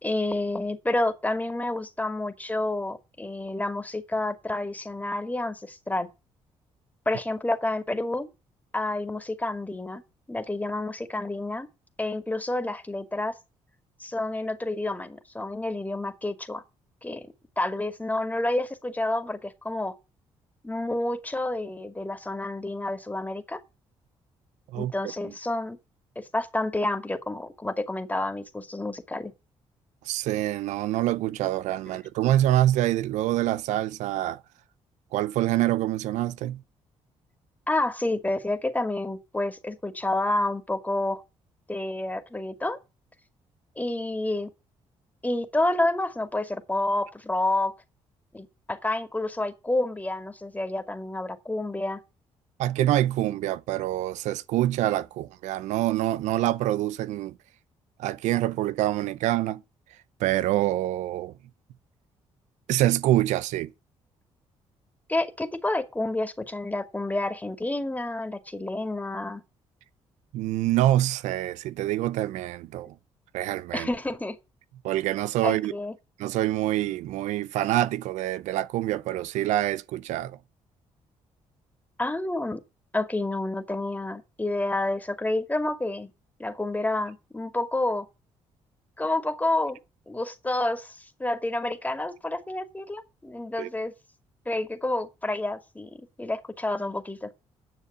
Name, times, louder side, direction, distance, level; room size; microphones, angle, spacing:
voice 1, 0.0-6.1 7.1-8.3 8.7-10.0 10.3-11.7 12.0-13.3 14.0-16.6 17.0-17.3 17.6-20.0 20.6-23.6 24.7-25.8 26.2-29.3 37.7-41.2 41.7-42.8 43.8-44.5 45.2-47.7 48.3-52.0 65.1-69.4 73.7-74.4 75.4-75.9 82.0-82.6 82.9-86.1 86.4-88.1 89.0-89.8 90.1-93.9 94.5-97.3, left 2 dB, 15° left, 2.3 m, -29 dB
voice 2, 30.0-34.4 35.1-36.6 52.6-57.4 58.0-59.6 60.2-61.3 62.7-63.7 70.3-72.9 73.3-73.9 74.8-75.7 76.2-80.4 93.6-93.7, right 14 dB, 85° right, 0.6 m, -26 dB
9.9 x 6.9 x 8.1 m
supercardioid pair, 65°, 12 cm